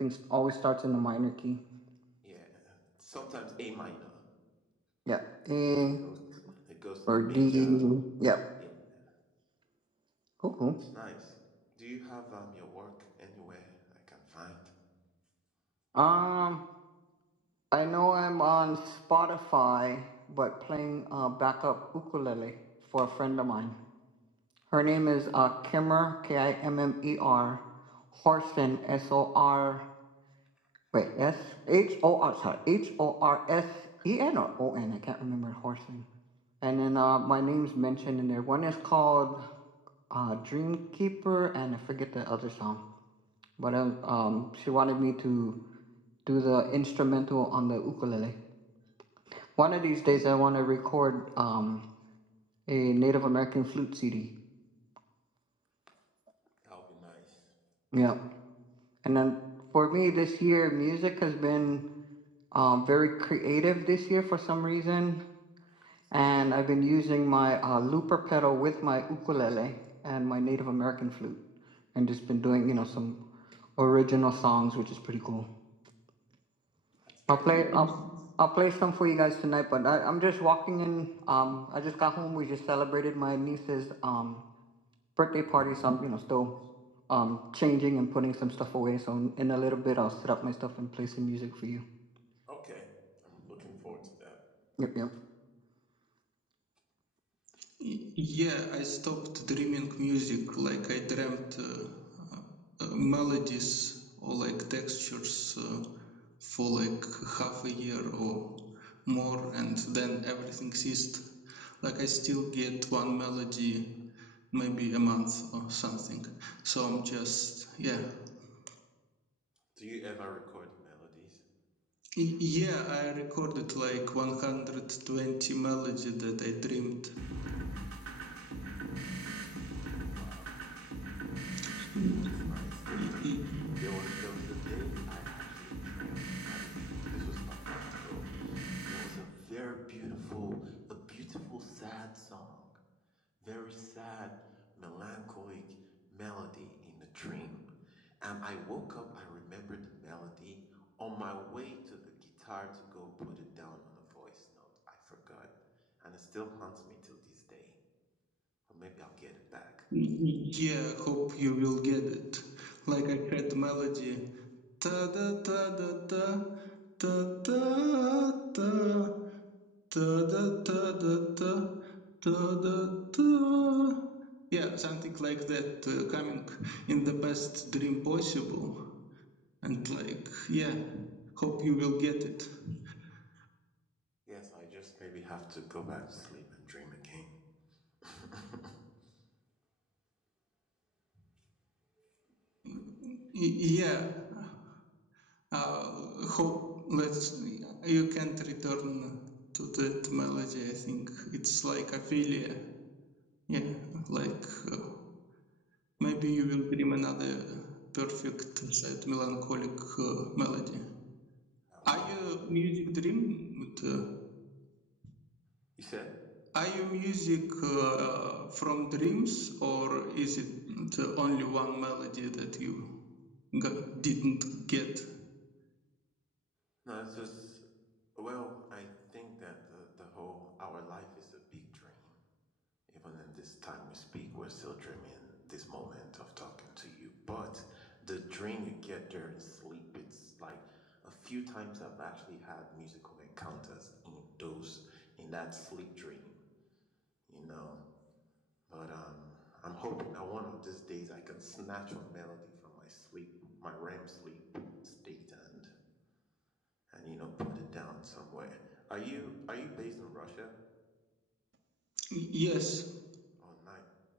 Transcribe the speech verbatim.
It always starts in the minor key. Yeah, sometimes A minor. Yeah, A. It goes to or D. Yeah. yeah. Cool, cool. It's nice. Do you have um, your work anywhere I can find? Um, I know I'm on Spotify, but playing uh, backup ukulele for a friend of mine. Her name is uh, Kimmer, K I M M E R, Horson, S O R, wait, S, H O R, sorry, H O R S E N or O N, I can't remember, Horson. And then uh, my name's mentioned in there. One is called uh, Dreamkeeper, and I forget the other song. But um, she wanted me to do the instrumental on the ukulele. One of these days I want to record um, a Native American flute C D. That'll be nice. Yeah. And then for me this year, music has been um, very creative this year for some reason. And I've been using my uh, looper pedal with my ukulele and my Native American flute. And just been doing, you know, some original songs, which is pretty cool. I'll play I'll, I'll play some for you guys tonight, but I, I'm just walking in. Um, I just got home. We just celebrated my niece's um, birthday party, so I'm, you know, still um, changing and putting some stuff away. So in a little bit, I'll set up my stuff and play some music for you. Okay, I'm looking forward to that. Yep, yep. Yeah, I stopped dreaming music. Like I dreamt uh, uh, melodies or like textures uh, for like half a year or more, and then everything ceased. Like I still get one melody maybe a month or something. So I'm just, yeah. Do you ever record melodies? Yeah, I recorded like one hundred twenty melodies that I dreamed. There was, there was a day I actually dreamt, this was not long ago, there was a very beautiful, a beautiful sad song, very sad, melancholic melody in the dream. And I woke up, I remembered the melody. On my way to the guitar to go put it down on a voice note, I forgot. And it still haunts me till this day. Or maybe I'll get it back. Yeah, I hope you will get it. Like I had the melody, ta da ta da da, ta ta ta, ta da ta da ta, ta da ta. Yeah, something like that, uh, coming in the best dream possible. And like, yeah, hope you will get it. Yes, I just maybe have to go back to sleep and dream again. Yeah, uh, hope let's you can't return to that melody. I think it's like Ophelia. Yeah, like uh, maybe you will dream another perfect, sad, melancholic uh, melody. Are you music dream? Uh, you said? Are you music uh, from dreams, or is it only one melody that you got, didn't get? No, it's just, well, I think that the, the whole, our life is a big dream. Even in this time we speak, we're still dreaming this moment of talking to you. But the dream you get during sleep, it's like a few times I've actually had musical encounters in those, in that sleep dream. You know, but um, I'm hoping that one of these days I can snatch a melody from my sleep, my R E M sleep state, and and you know put it down somewhere. Are you are you based in Russia? Yes. Oh, nice.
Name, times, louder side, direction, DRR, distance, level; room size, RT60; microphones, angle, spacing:
voice 1, 0.0-1.6 5.1-6.0 7.1-8.4 10.4-10.9 15.9-16.6 17.7-22.5 22.9-23.8 24.7-27.6 27.9-29.9 30.9-36.0 36.6-39.5 40.1-42.8 43.6-45.6 46.3-48.4 49.3-51.9 52.7-54.3 57.9-58.2 59.0-59.4 59.7-61.8 62.5-65.3 65.8-69.8 70.0-71.4 71.7-75.5 77.3-77.9 78.4-84.4 85.2-86.5 87.1-91.8 94.8-95.1, right 3 dB, 20° right, 11 dB, 0.4 m, -29 dB
voice 2, 2.2-4.2 5.7-7.8 8.6-9.2 10.9-11.4 11.8-14.6 56.6-57.5 65.7-65.9 77.0-77.7 85.5-85.6 92.5-92.9 93.2-94.4 119.8-121.4 130.1-130.5 132.1-133.2 133.8-142.7 143.4-144.3 144.5-145.6 146.1-147.6 147.9-155.5 156.0-157.7 158.7-159.9 162.6-162.7 184.3-187.3 188.0-188.8 189.0-189.2 191.1-191.2 192.0-192.1 192.8-192.9 206.0-206.1 211.7-212.1 215.8-216.1 226.8-227.6 228.2-232.2 232.9-246.4 247.3-247.8 248.7-255.8 256.9-260.5 263.4-263.8, equal, 5° right, 0 dB, 2.5 m, -48 dB
voice 3, 77.5-77.9 97.8-102.4 102.8-105.8 106.4-108.5 108.8-113.9 114.2-118.2 118.7-118.8 122.2-127.1 131.6-132.5 132.9-133.8 159.9-164.4 164.8-166.7 167.0-169.4 169.9-172.0 172.2-174.0 174.5-178.9 179.6-181.0 181.4-183.2 192.6-194.6 195.5-196.6 196.9-199.2 199.5-202.6 203.5-205.0 206.0-210.9 211.8-214.1 216.5-222.9 223.5-225.1 262.0-262.8, right 1 dB, 55° right, 6 dB, 1.4 m, -33 dB
sound 1, 127.2-139.2, right 1 dB, 85° right, 2.6 m, -40 dB
20.0 x 7.6 x 9.2 m, 1.3 s
head